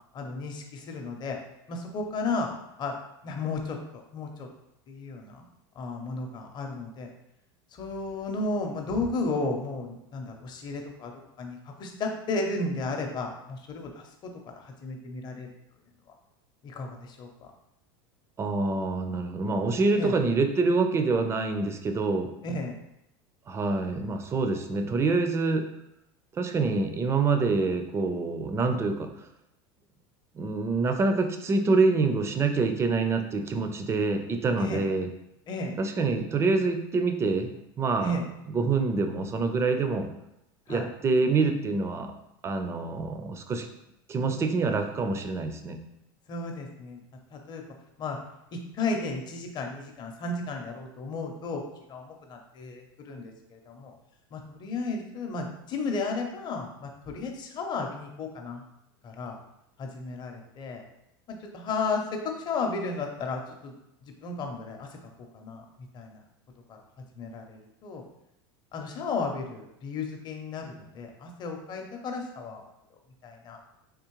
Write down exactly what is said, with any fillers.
あの、認識するので、ま、そこから、あ、な、もうちょっと、もうちょっとっていうような、あ、ものがあるので、その、ま、道具をもう、なんだ、押し入れとかどこかに隠しちゃってるんであれば、もうそれを出すことから始めてみられるというのはいかがでしょうか？ああ、なるほど。まあ、押し入れとかにええ、入れてるわけではないんですけど、ええ、はい、まあ、そうですね。とりあえず、確かに今までこう、なんというか、うん、なかなかきついトレーニングをしなきゃいけないなっていう気持ちでいたのええ、で、ええ、確かにとりあえず行ってみて、まあ、ええ、ごふんでもそのぐらいでもやっはい。てみるっていうのは、あの、少し気持ち的には楽かもしれないですね。そうですね。た例えば、まあ、いっかいでいちじかん、にじかん、さんじかんやろうと思うと、気が重くなってくるんですけれども、まあ、とりあえず、まあ、ジムであれば、まあ、とりあえずシャワー浴びに行こうかなから始められて、まあ、ちょっと、はあ、せっかくシャワー浴びるんだったら、ちょっとじゅっぷんかんぐらい汗かこうかなみたいなことから始められると、あの、シャワーを浴びる理由付けになるので、汗をかいてからシャワーを浴びようみたいな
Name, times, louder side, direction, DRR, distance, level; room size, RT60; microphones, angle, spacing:
voice 1, 0.1-1.4 1.7-2.5 2.8-2.9 3.2-3.8 4.1-4.5 4.9-5.4 5.8-7.1 7.7-11.1 11.4-15.5 16.6-17.3 20.0-20.1 22.4-22.7 34.6-34.9 35.5-35.8 38.0-38.2 40.7-40.9 46.3-47.0 47.3-47.6 48.0-48.2 48.5-51.6 51.9-53.9 54.3-58.6 59.0-59.4 59.8-60.8 61.3-63.7 64.2-64.9 65.3-66.2 66.7-66.8 67.2-68.0 68.7-72.7 73.2-73.6, left 3 dB, 35° left, 3 dB, 0.7 m, -33 dB
voice 2, 18.4-22.3 23.5-25.7 26.3-29.1 30.3-35.1 35.8-37.5 37.8-38.2 38.5-40.1 40.7-42.1 42.4-43.7 44.1-45.8, right 3 dB, 20° right, 6 dB, 0.4 m, -26 dB
3.6 x 3.0 x 3.0 m, 0.83 s
supercardioid pair, 120°, 12 cm